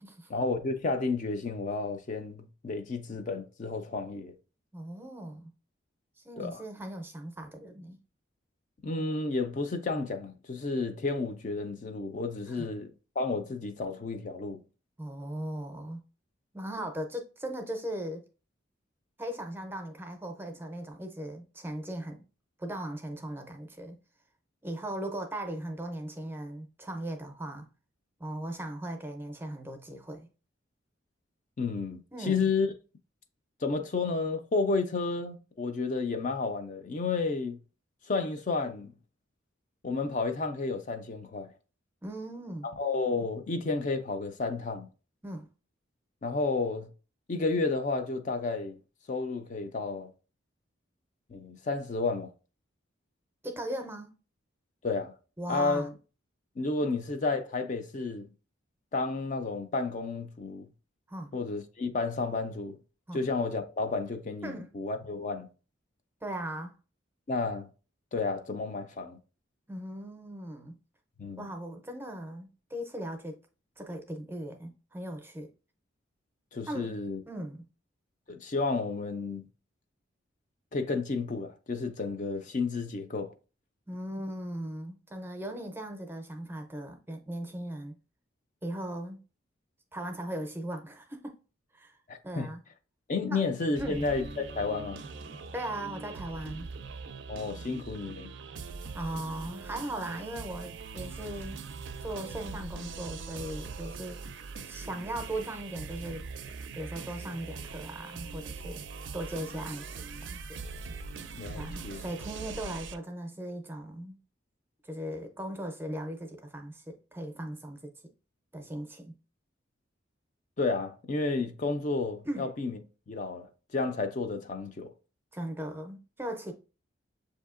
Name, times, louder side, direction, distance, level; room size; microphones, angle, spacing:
voice 1, 0.3-4.3 6.4-6.6 8.8-12.9 13.2-14.6 31.6-32.7 33.6-37.6 38.1-38.9 39.8-41.5 42.6-44.9 46.2-46.9 47.3-48.8 49.1-50.1 51.3-52.3 54.8-55.1 55.5-55.9 56.6-58.3 58.9-60.7 61.3-62.8 63.1-65.5 67.3-67.7 68.1-69.2 71.2-71.5 76.5-77.2 78.3-79.5 80.7-83.3 92.1-92.5 93.1-95.0 97.3-98.3 111.4-112.0 120.6-122.8 123.1-124.9, left 3 dB, 40° left, 0.4 m, -31 dB
voice 2, 4.7-5.5 6.2-8.0 12.6-12.7 15.0-16.0 16.5-18.2 19.2-22.2 22.6-24.0 24.6-27.7 28.2-30.3 32.1-32.5 42.0-42.7 45.2-45.5 53.4-54.1 55.4-55.9 56.8-56.9 61.1-61.3 63.1-63.3 64.4-64.7 66.2-66.8 69.7-70.8 71.4-73.4 73.8-75.5 76.7-77.0 77.3-77.6 83.9-87.9 88.6-89.2 89.9-91.4 91.7-92.0 92.2-92.6 93.3-93.4 93.8-94.0 95.5-96.7 98.9-101.6 102.0-104.2 104.6-106.2 106.7-108.8 109.1-110.6 111.5-114.2 114.8-117.9 118.5-119.1 122.2-122.5 125.3-126.5, right 1 dB, 10° right, 0.5 m, -38 dB
sound 1, 93.8-113.0, right 4 dB, 65° right, 0.4 m, -42 dB
7.0 x 2.7 x 2.4 m
head